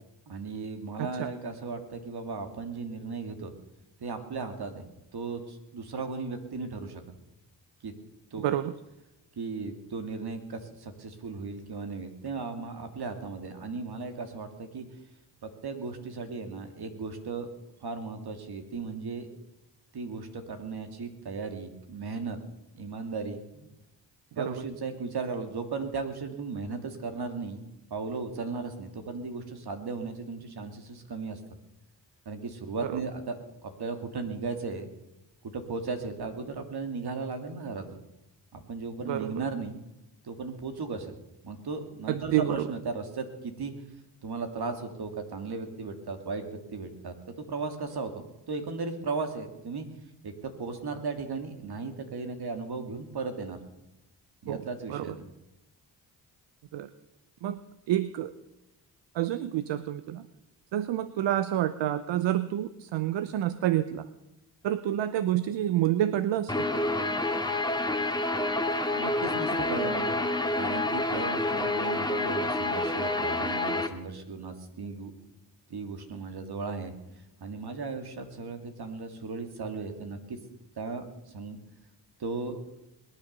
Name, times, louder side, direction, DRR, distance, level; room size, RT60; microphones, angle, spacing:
voice 1, 0.3-3.5 4.0-4.8 5.1-7.0 7.8-7.9 8.3-8.5 9.4-14.8 15.4-17.5 17.8-19.3 19.9-22.4 22.7-23.7 24.4-27.6 27.9-31.4 32.3-34.9 35.4-37.9 38.5-39.8 40.2-41.1 41.4-43.7 44.2-49.9 50.2-53.6 54.4-55.3 68.9-70.2 70.5-75.1 75.7-76.9 77.4-80.4 80.8-81.6 82.2-82.8, right 4 dB, 60° right, 7 dB, 2.7 m, -36 dB
voice 2, 1.0-1.3 8.4-8.7 24.4-24.6 32.8-33.0 39.1-39.4 42.1-42.7 54.5-54.6 54.9-55.1 56.7-56.9 57.4-57.6 57.9-58.3 59.1-60.3 60.7-64.1 64.6-66.8, right 12 dB, 75° right, 14 dB, 0.8 m, -28 dB
Guitar, 66.5-73.9, left 2 dB, 10° left, 1.9 m, -28 dB
21.0 x 10.0 x 6.8 m, 0.91 s
supercardioid pair, 45°, 44 cm